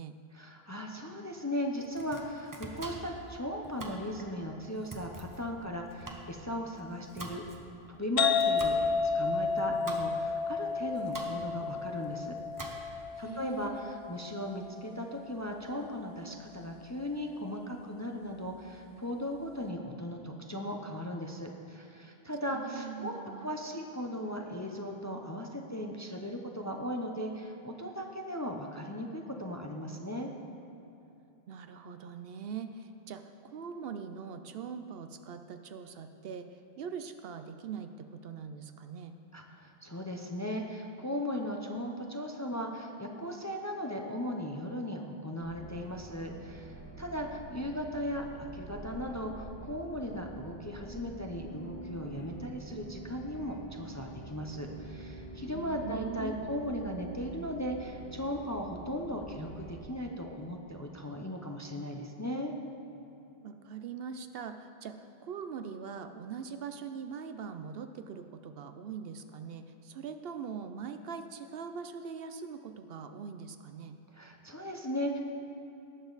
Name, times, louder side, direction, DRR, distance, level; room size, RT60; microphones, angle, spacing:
voice 1, 0.3-7.4 7.9-8.8 9.1-12.3 13.2-23.1 23.4-30.3 39.3-62.5 74.1-75.2, equal, 20° left, 2 dB, 0.6 m, -37 dB
Domestic sounds home sounds, 1.7-13.1, right 2 dB, 20° right, 1.0 m, -47 dB
sound 1, 8.2-15.6, left 5 dB, 65° left, 0.7 m, -32 dB
voice 2, 13.1-13.8 22.5-23.5 31.5-39.2 55.5-56.4 63.4-74.0, right 6 dB, 65° right, 8 dB, 0.7 m, -42 dB
sound 2, 45.4-59.8, right 2 dB, 85° right, 3.1 m, -46 dB
18.5 x 7.1 x 4.0 m, 2.9 s
omnidirectional pair, 1.1 m